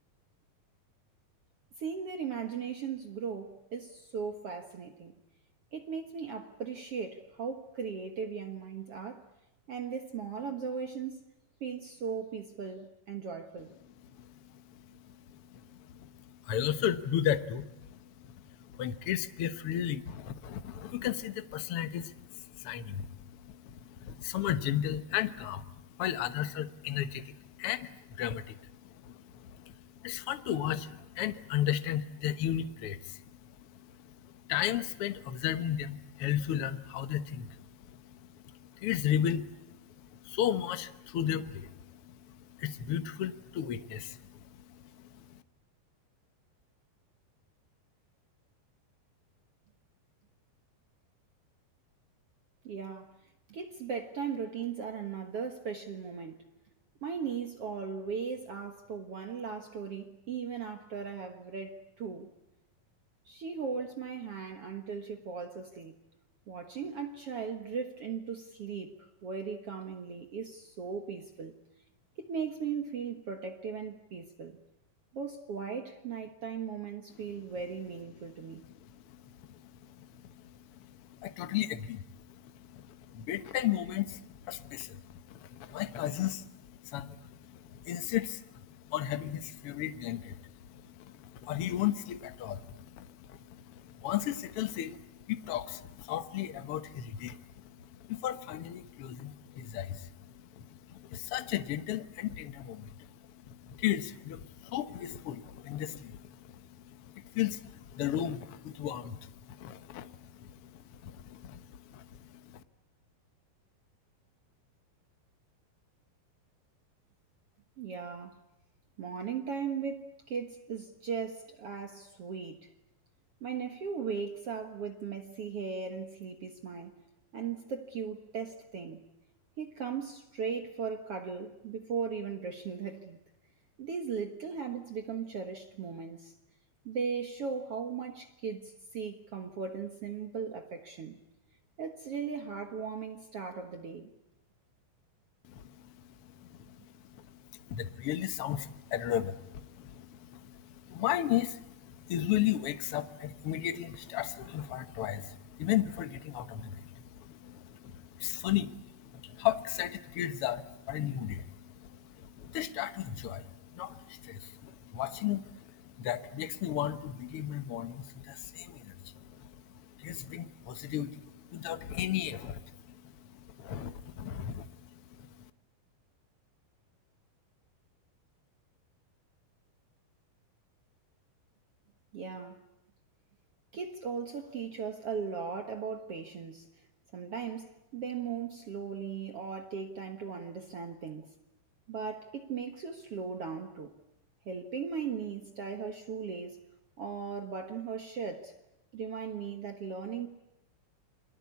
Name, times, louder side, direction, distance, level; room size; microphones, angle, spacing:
voice 1, 1.8-5.1 5.7-9.2 9.7-11.2 11.6-13.7 52.6-53.1 53.5-56.4 57.0-62.3 63.2-65.9 66.5-69.0 69.2-71.6 72.2-74.6 75.1-78.6 117.8-118.4 119.0-122.7 123.4-126.9 127.3-129.0 129.6-133.2 133.8-136.3 136.8-141.2 141.8-144.1 182.1-182.6 183.7-186.7 187.1-191.3 191.9-193.9 194.4-196.6 197.0-198.5 198.9-200.3, right 6 dB, 55° right, 1.7 m, -38 dB
voice 2, 14.1-45.4 78.8-112.6 145.4-175.3, left 11 dB, 80° left, 1.3 m, -35 dB
29.0 x 23.5 x 8.4 m
omnidirectional pair, 4.4 m